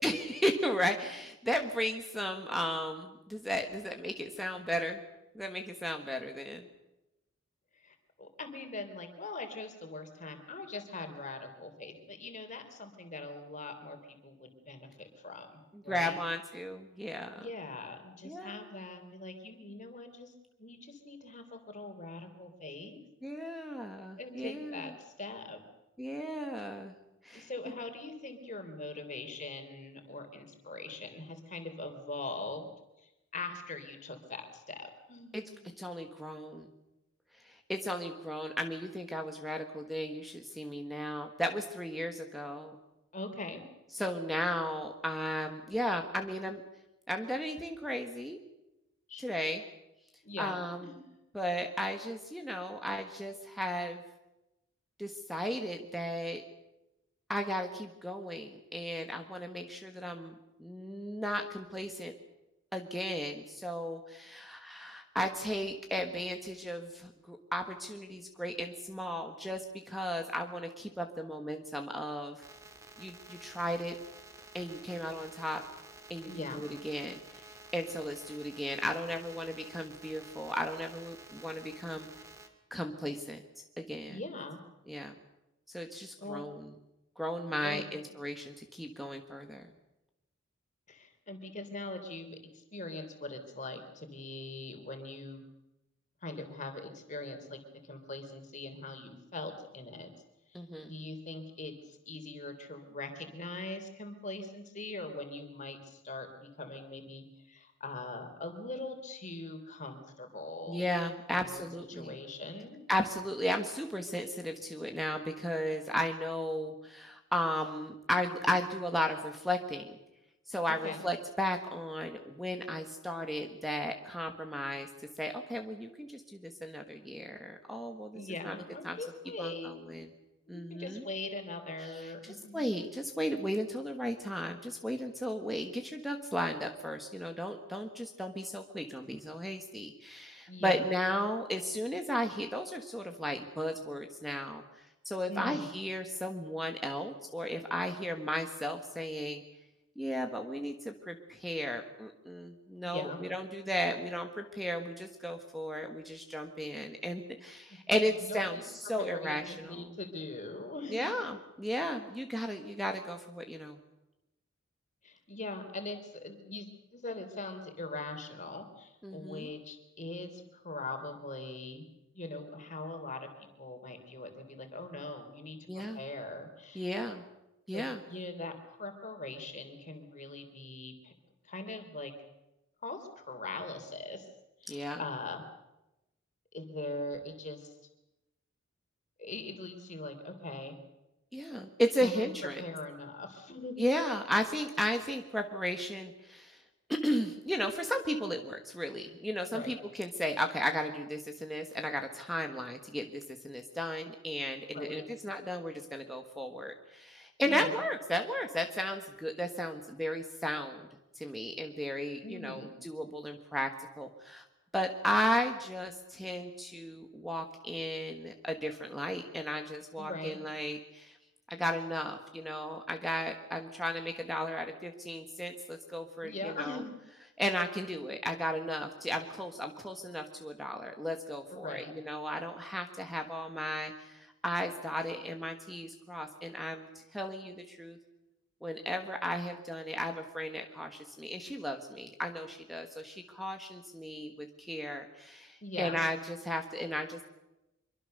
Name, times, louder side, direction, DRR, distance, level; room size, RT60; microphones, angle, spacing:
voice 1, 0.0-5.0 5.3-6.7 15.7-17.5 18.2-18.7 23.2-24.9 26.0-26.9 27.2-27.5 35.3-35.4 35.8-36.7 37.4-42.8 43.9-46.6 47.1-48.4 49.2-49.6 50.4-50.9 51.3-54.0 55.0-56.4 57.3-60.3 60.6-62.1 62.7-72.4 73.0-74.0 74.5-75.6 76.1-82.1 82.7-83.4 83.8-84.2 84.9-85.1 85.7-86.7 87.2-89.6 100.5-100.9 110.7-112.2 112.9-120.0 120.5-124.9 125.2-128.5 128.8-129.0 129.4-130.1 130.5-131.0 131.8-149.4 150.0-159.9 160.9-163.8 169.0-169.5 175.7-176.0 176.7-177.2 177.7-178.0 184.7-185.0 191.3-192.6 193.8-196.6 196.9-210.9 211.2-213.7 214.0-214.4 214.7-221.2 221.5-226.8 227.4-238.0 238.6-247.2, equal, ahead, 5 dB, 1.6 m, -35 dB
voice 2, 7.8-16.2 17.4-20.3 20.6-23.0 24.2-25.7 27.3-32.7 33.0-35.6 43.1-43.6 49.1-49.2 50.2-51.1 76.3-76.6 84.1-84.6 86.2-86.5 87.6-88.0 90.9-95.4 96.2-100.1 100.5-110.9 111.3-112.8 120.7-121.0 128.1-130.0 130.5-132.7 140.5-140.9 145.3-145.7 152.8-153.2 157.7-157.8 158.2-158.6 159.0-161.2 165.0-166.7 166.9-171.8 172.1-176.9 177.7-181.1 181.4-182.1 182.8-184.3 184.6-185.4 186.5-187.8 189.2-190.7 192.0-192.3 192.6-193.8 199.5-199.8 204.7-205.0 207.5-207.8 212.2-212.7 220.0-220.4 226.2-226.9 231.5-231.9 245.6-246.0, left 2 dB, 40° left, 7 dB, 3.4 m, -42 dB
rawdata pi, 72.4-82.5, right 2 dB, 15° right, 2.6 m, -52 dB
25.0 x 23.5 x 6.7 m, 0.94 s
head